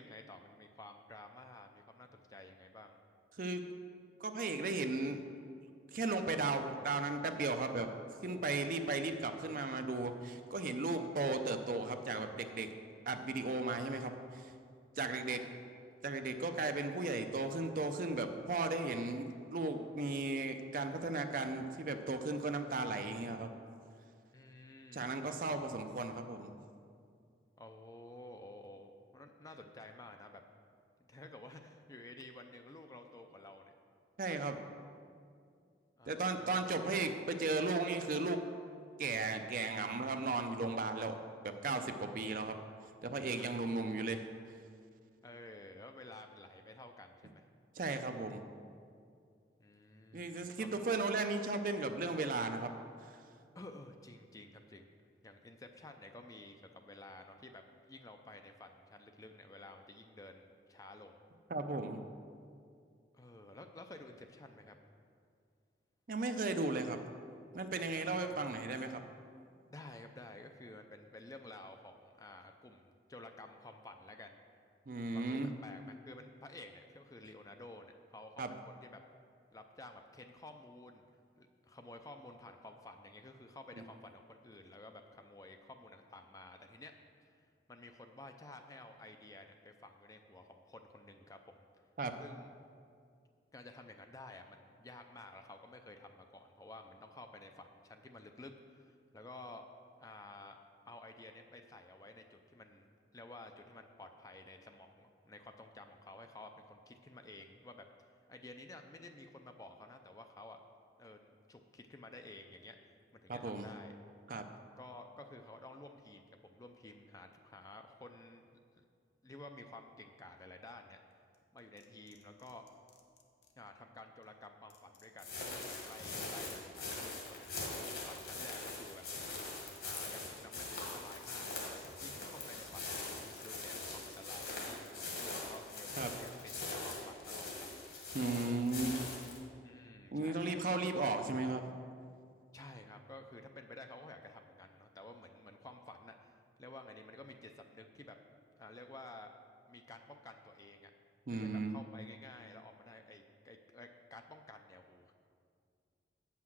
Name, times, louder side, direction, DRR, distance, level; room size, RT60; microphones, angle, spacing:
voice 1, 0.0-3.0 15.0-15.6 24.3-25.6 27.6-30.4 31.1-33.7 36.0-36.8 43.3-43.7 45.2-47.4 49.6-51.0 53.5-54.9 55.2-61.2 63.1-64.8 68.0-68.6 69.7-74.4 75.1-79.0 79.5-81.0 81.4-86.9 87.2-91.5 92.2-92.5 93.5-99.7 100.0-100.6 100.8-110.6 111.0-112.8 113.1-113.9 114.8-118.4 118.8-118.9 119.2-121.0 121.5-122.6 123.6-129.0 129.3-131.5 132.0-137.8 139.6-140.9 142.5-148.2 148.6-149.3 149.7-150.9 151.3-155.1, left 2 dB, 20° left, 6 dB, 0.4 m, -53 dB
voice 2, 4.2-5.2 5.9-7.9 8.2-12.7 13.1-14.5 15.0-15.4 16.0-23.5 24.9-26.5 34.2-34.6 36.1-38.4 39.0-41.2 41.4-42.6 43.0-44.2 47.8-48.4 50.1-52.7 61.5-62.0 66.1-67.0 67.5-69.0 74.9-75.5 78.4-78.5 83.8-83.9 92.0-92.1 113.3-113.6 114.3-114.4 136.0-136.1 138.1-139.0 140.1-141.6 151.3-151.8, right 3 dB, 50° right, 7 dB, 0.5 m, -36 dB
Knife-Spoon, 121.3-123.5 124.2-124.3 124.7-125.4 125.8-125.9 126.0-134.2 134.5-134.6, left 8 dB, 70° left, 0.9 m, -59 dB
sound 1, 125.2-139.4, left 3 dB, 55° left, 1.7 m, -43 dB
8.6 x 5.8 x 6.1 m, 2.2 s
head